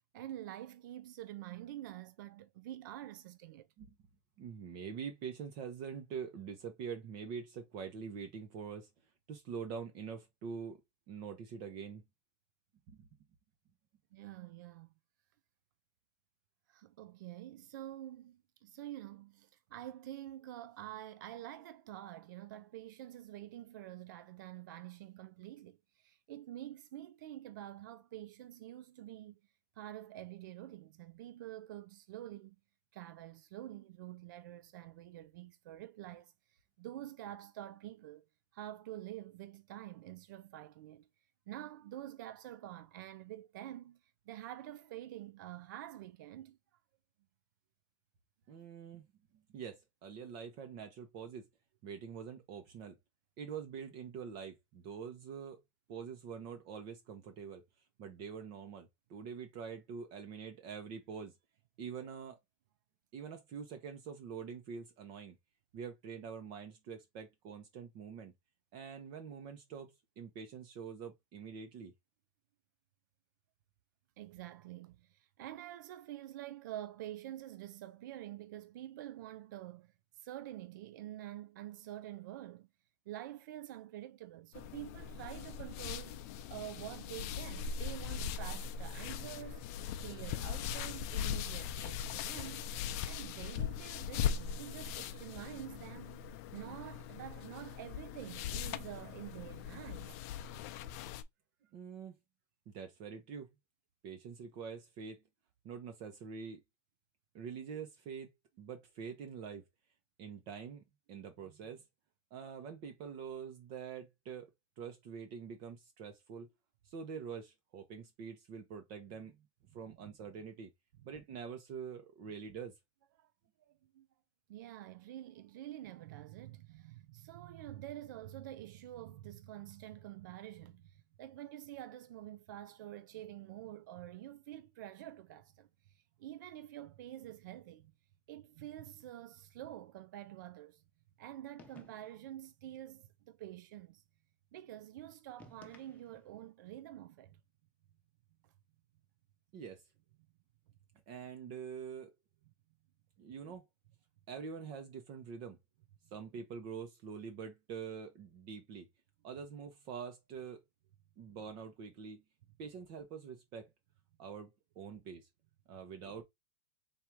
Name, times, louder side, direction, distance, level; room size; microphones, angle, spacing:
voice 1, 0.1-3.7 14.1-14.9 16.7-29.4 29.8-32.6 32.9-36.3 36.8-38.2 38.5-41.1 41.5-44.0 44.3-46.6 74.2-82.7 83.1-86.2 86.5-89.6 90.0-92.7 93.1-100.2 119.7-120.1 121.0-121.1 123.2-123.3 123.6-124.1 124.5-137.9 138.3-140.8 141.2-144.0 144.5-147.4 148.4-148.5, right 13 dB, 75° right, 0.4 m, -47 dB
voice 2, 4.4-8.9 9.3-10.8 11.1-12.0 12.9-13.1 48.5-49.0 49.5-51.5 51.8-52.9 53.4-55.6 55.9-57.6 58.0-61.3 61.8-62.4 63.1-65.4 65.7-68.3 68.7-71.9 101.7-102.1 102.7-103.5 104.0-105.2 105.6-106.6 107.3-108.3 108.6-109.6 110.2-110.8 111.1-111.8 112.3-114.5 114.8-116.5 116.8-119.4 119.7-120.7 121.0-122.8 149.5-149.8 151.1-152.1 153.2-153.6 154.3-155.6 156.1-158.9 159.2-160.6 161.2-162.2 162.6-163.7 164.2-165.3 165.7-166.2, right 6 dB, 45° right, 0.9 m, -45 dB
sound 1, 84.5-101.2, left 8 dB, 50° left, 0.5 m, -40 dB
sound 2, 141.6-142.3 145.4-146.4, left 3 dB, 15° left, 0.8 m, -58 dB
3.5 x 2.7 x 4.5 m
supercardioid pair, 150°, 10 cm